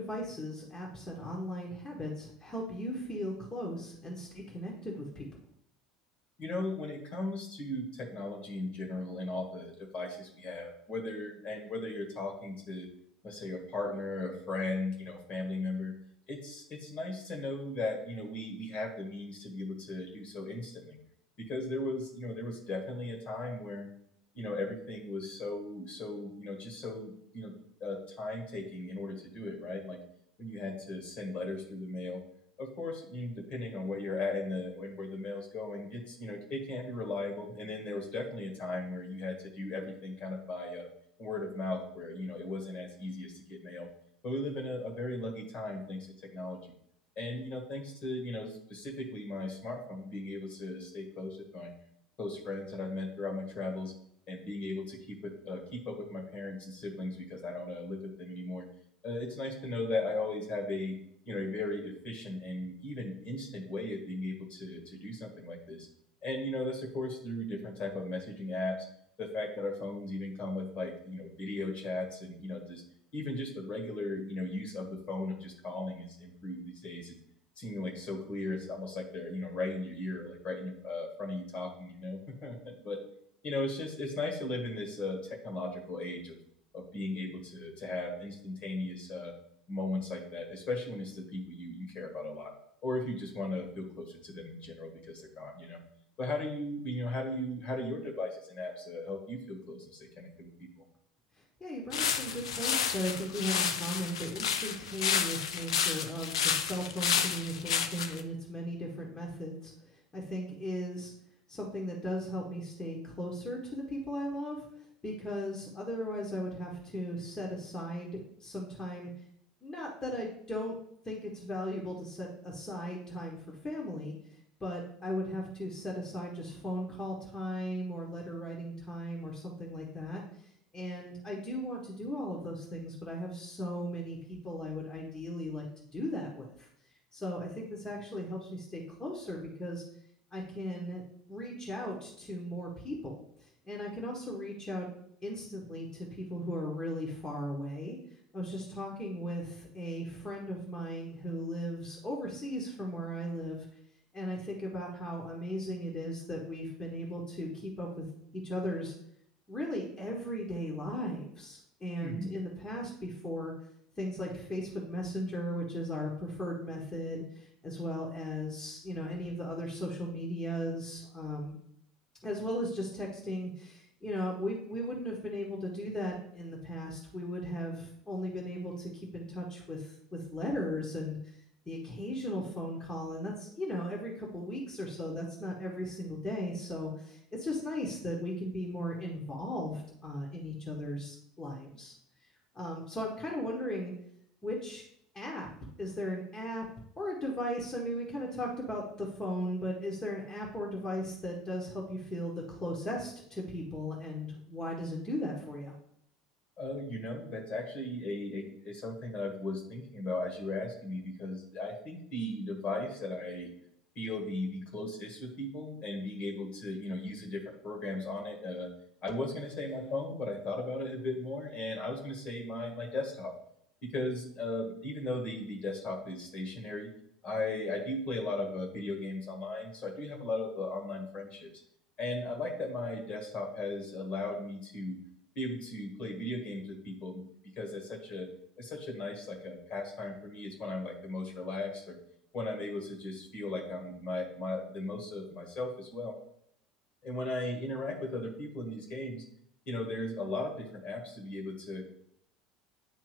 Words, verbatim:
devices, apps, and online habits help you feel close and stay connected with people? You know, when it comes to technology in general and all the devices we have, whether and whether you're talking to, let's say, a partner, a friend, you know, family member, it's it's nice to know that you know we we have the means to be able to do so instantly. Because there was, you know, there was definitely a time where you know everything was so so you know just so you know uh, time taking in order to do it, right? Like when you had to send letters through the mail, of course, you know, depending on where you're at and the when, where the mail's going, it's you know it can be reliable. And then there was definitely a time where you had to do everything kind of by uh, word of mouth, where you know it wasn't as easy as to get mail. But we live in a, a very lucky time thanks to technology, and you know thanks to you know specifically my smartphone being able to stay close with my close friends that I've met throughout my travels, and being able to keep it uh, keep up with my parents and siblings because I don't uh, live with them anymore. Uh, it's nice to know that I always have a you know a very efficient and even instant way of being able to to do something like this. And you know that's of course through different type of messaging apps. The fact that our phones even come with like you know video chats, and you know just even just the regular you know use of the phone of just calling is improved these days. It's seeming like so clear. It's almost like they're you know right in your ear, like right in uh, front of you talking. You know, but you know it's just it's nice to live in this uh, technological age of of being able to to have instantaneous uh, moments like that, especially when it's the people you you care about a lot, or if you just want to feel closer to them in general because they're gone. You know. But how do you, you know, how do you, how do your devices and apps uh, help you feel close and stay connected with people? Yeah, you brought up some good points that I think we have in common. The instantaneous nature of the cell phone communication in its many different methods, I think, is something that does help me stay closer to the people I love, because otherwise I would have to set aside some time. Not that I don't think it's valuable to set aside time for family, but I would have to set aside just phone call time or letter writing time or something like that. And I do want to do all of those things, but I have so many people I would ideally like to do that with. So I think this actually helps me stay closer because I can reach out to more people. And I can also reach out instantly to people who are really far away. I was just talking with a friend of mine who lives overseas from where I live, and I think about how amazing it is that we've been able to keep up with each other's really everyday lives. And Mhm. in the past, before things like Facebook Messenger, which is our preferred method, as well as you know any of the other social medias, um, as well as just texting, you know, we we wouldn't have been able to do that in the past. We would have only been able to keep in touch with with letters and the occasional phone call, and that's you know every couple weeks or so. That's not every single day. So it's just nice that we can be more involved uh, in each other's lives. Um, so I'm kind of wondering, which app, is there an app or a device? I mean, we kind of talked about the phone, but is there an app or device that does help you feel the closest to people, and why does it do that for you? Uh, you know, that's actually a, a it's something that I was thinking about as you were asking me, because I think the device that I feel the the closest with people and being able to you know use the different programs on it. Uh, I was gonna say my phone, but I thought about it a bit more, and I was gonna say my my desktop, because uh, even though the the desktop is stationary, I I do play a lot of uh, video games online, so I do have a lot of uh, online friendships, and I like that my desktop has allowed me to be able to play video games with people, because it's such a it's such a nice like a pastime for me. It's when I'm like the most relaxed, or when I'm able to just feel like I'm my my the most of myself as well. And when I interact with other people in these games, you know, there's a lot of different apps to be able to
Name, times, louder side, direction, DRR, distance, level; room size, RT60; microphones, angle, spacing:
voice 1, 0.0-5.3 101.6-109.7 110.1-111.1 111.5-114.6 115.0-119.1 119.6-120.8 121.0-124.1 124.6-130.2 130.7-135.7 135.9-136.7 137.1-139.8 140.3-141.0 141.3-143.2 143.7-144.9 145.2-148.0 148.3-153.7 154.1-158.0 158.3-158.9 159.5-163.5 164.0-171.5 172.2-181.2 181.7-191.9 192.5-193.9 194.4-194.8 195.1-195.5 195.8-196.6 197.0-205.7, equal, 20° left, -2 dB, 1.3 m, -37 dB
voice 2, 6.4-12.9 13.2-15.9 16.3-21.0 21.4-23.9 24.3-27.5 27.8-30.0 30.4-32.2 32.6-40.9 41.2-43.9 44.2-46.6 47.2-51.7 52.2-53.9 54.3-58.6 59.0-60.9 61.2-65.9 66.2-68.7 69.2-72.8 73.1-77.1 77.6-83.0 83.4-86.4 86.7-89.3 89.7-92.5 92.8-95.8 96.2-100.7 162.0-162.3 206.6-213.5 213.9-218.7 219.0-223.3 223.8-226.9 227.2-231.5 232.0-235.0 235.3-237.2 237.6-238.3 238.6-242.0 242.3-246.1 247.0-249.2 249.7-251.9, left 2 dB, 40° left, 1 dB, 1.6 m, -37 dB
sound 1, 101.9-108.2, left 7 dB, 70° left, 0.4 m, -31 dB
9.6 x 3.2 x 3.3 m, 0.70 s
figure-of-eight pair, 65°, 3 cm